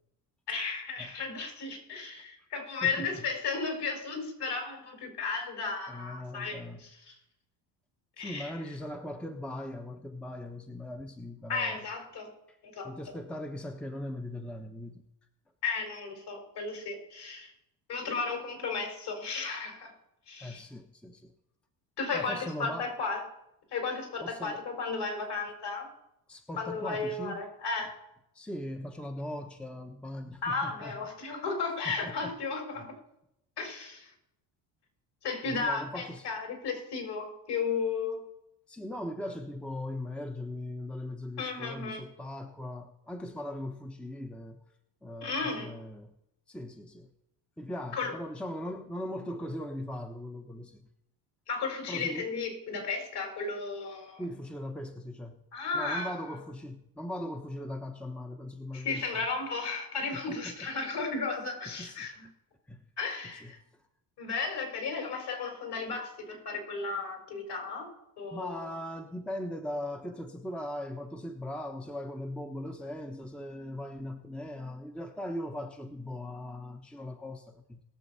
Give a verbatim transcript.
Fantasia. Capoverde, essendo più a sud, speravo un po' più calda, Eh, sai. cioè, sì, magari ci sarà qualche baia, qualche baia così, magari sì, Eh, però esatto, non ti esatto. aspettare chissà che non è Mediterraneo, capito? Eh, non lo so, quello sì. Devo trovare un compromesso. Eh sì, sì, sì. Tu fai Eh, qualche forse non sport va, acqua- Fai qualche sport forse acquatico quando vai in vacanza? sport Quando vai al acquatici? mare? Eh. Sì, faccio la doccia, il bagno. Ah, beh, ottimo. Ottimo. Sei più Sì, sì, no, non da faccio... pesca, riflessivo, più... Sì, no, mi piace tipo immergermi, andare in mezzo agli scogli, Mhm. sott'acqua, anche sparare col fucile, eh, Mm. cose... Sì, sì, sì. Mi piace, Col- però diciamo non, non ho molte occasioni di farlo, quello, quello sì. Ma col Però fucile sì, intendi da pesca? Quello... il fucile da pesca sì c'è. No, non vado col Ah! fucile, non vado col fucile da caccia a mare, penso che mi Sì, arresto. sembrava un po', pareva un po' strana come cosa. Sì. Bello, carino, ma servono fondali bassi per fare quella attività? O... Ma dipende da che attrezzatura hai, quanto sei bravo, se vai con le bombole o senza, se vai in apnea. In realtà io lo faccio tipo a, vicino alla costa, capito?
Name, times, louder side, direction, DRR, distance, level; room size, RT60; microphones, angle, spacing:
voice 1, 0.5-7.1 8.2-8.5 11.5-12.3 12.8-12.9 15.6-17.5 17.9-19.9 20.3-20.6 22.0-23.2 23.7-25.9 26.6-27.9 30.4-32.9 33.6-34.1 35.2-38.2 41.4-42.1 45.2-45.7 47.9-48.1 51.5-54.2 55.5-56.4 58.7-62.3 63.0-63.6 64.2-67.9 68.2-68.7, left 4 dB, 55° left, 3 dB, 4.6 m, -34 dB
voice 2, 2.2-2.5 2.8-3.3 5.9-6.9 8.2-11.8 12.5-12.6 12.8-15.1 20.4-21.3 22.1-22.9 24.2-24.6 26.3-27.5 28.3-31.0 31.9-32.3 32.8-32.9 35.4-36.3 38.7-44.6 45.0-46.2 46.5-47.1 47.6-50.9 51.9-52.3 54.2-55.4 55.7-59.3 60.1-60.5 61.7-62.1 62.7-62.9 63.2-63.8 68.3-77.8, left 1 dB, ahead, 5 dB, 0.9 m, -39 dB
21.0 x 7.0 x 4.2 m, 0.82 s
supercardioid pair, 80°, 47 cm